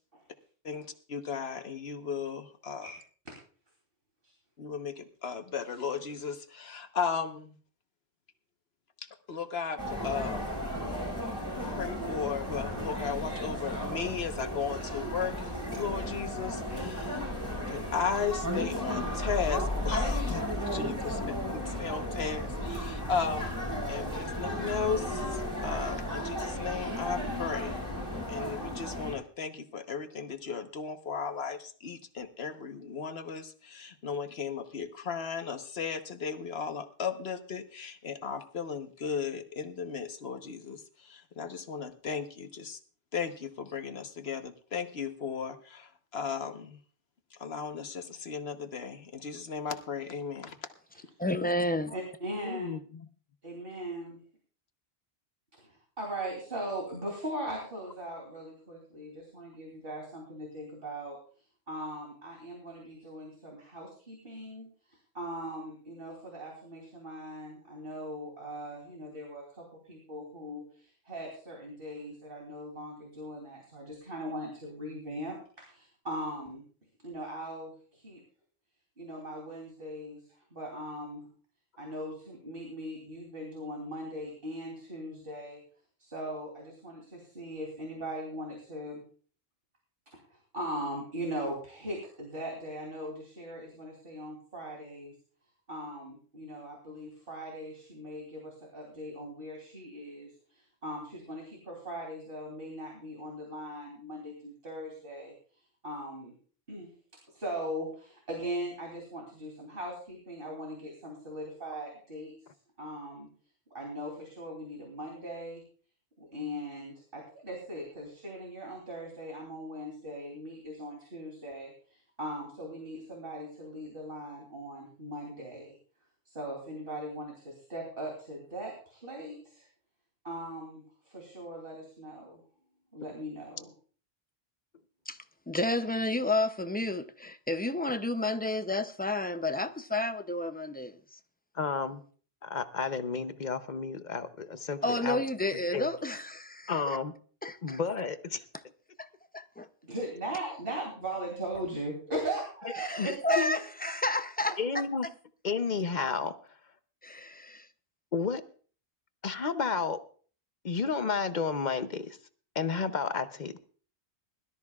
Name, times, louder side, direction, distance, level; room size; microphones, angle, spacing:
voice 1, 0.6-2.9 4.6-7.5 9.3-10.5 11.7-17.3 17.7-23.6 23.9-27.8 28.3-42.8 43.1-46.8 47.4-50.6, left 6 dB, 80° left, 1.4 m, -35 dB
street sounds Seoul, 9.8-29.2, left 1 dB, 25° right, 5.5 m, -34 dB
voice 2, 51.2-51.9 135.1-135.2 135.5-141.2 144.8-147.0 147.4-147.8 149.0-149.1 149.3-149.7 152.8-154.8 157.0-157.7, left 2 dB, 15° left, 0.4 m, -31 dB
voice 3, 51.9-52.7 53.4-54.2 56.0-61.2 61.7-76.6 77.0-78.2 79.0-81.3 81.8-85.6 86.0-89.0 90.3-95.2 95.7-105.3 105.8-106.3 106.7-106.9 107.3-112.3 112.8-113.3 113.7-115.6 116.2-125.8 126.3-129.7 130.2-132.4 132.9-133.7 149.9-153.4 153.8-153.9 154.4-154.5, right 1 dB, 60° right, 3.3 m, -39 dB
voice 4, 52.4-52.8 141.5-142.0 142.4-145.2 145.5-145.9 146.7-147.1 147.6-148.4 153.0-153.5 154.6-155.1 155.4-156.3 158.1-158.4 159.2-160.0 160.6-162.2 162.6-163.6, left 5 dB, 50° left, 0.8 m, -31 dB
21.5 x 13.0 x 2.4 m
omnidirectional pair, 1.0 m